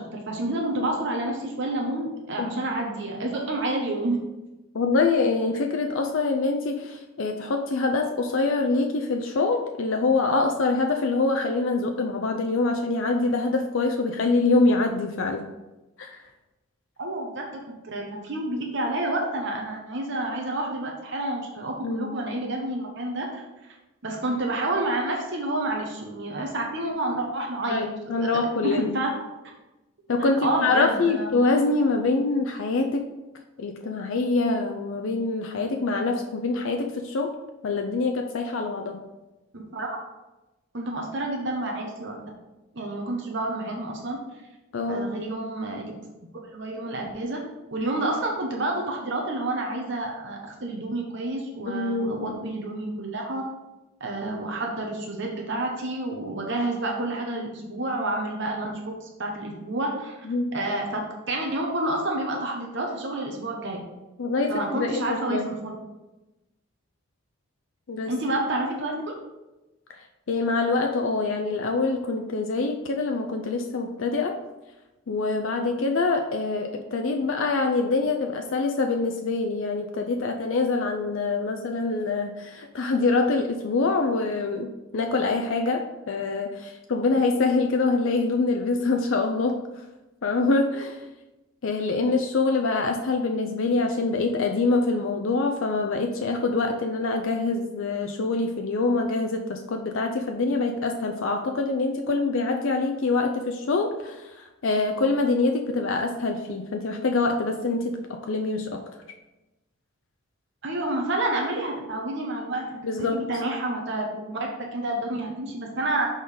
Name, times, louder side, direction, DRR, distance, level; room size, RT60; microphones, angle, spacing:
voice 1, 0.0-4.2 17.0-17.5 17.9-23.7 24.0-27.8 28.7-29.1 30.4-31.3 39.5-40.0 40.7-42.2 42.7-44.2 44.9-45.9 46.5-47.4 47.7-53.4 54.0-60.2 60.5-61.0 61.3-63.8 64.5-65.8 68.1-69.0 110.6-112.6 113.1-116.1, right 2 dB, 55° right, 0 dB, 0.9 m, -29 dB
voice 2, 4.7-15.4 16.0-16.2 21.8-22.2 27.7-28.9 30.1-33.1 33.6-37.3 37.6-39.0 44.7-45.1 51.7-52.4 60.3-60.5 64.2-65.5 67.9-68.1 70.3-74.4 75.1-89.8 90.2-91.0 91.6-108.8 112.8-113.2, left 3 dB, 65° left, 4 dB, 0.5 m, -25 dB
6.3 x 3.8 x 5.0 m, 1.0 s
head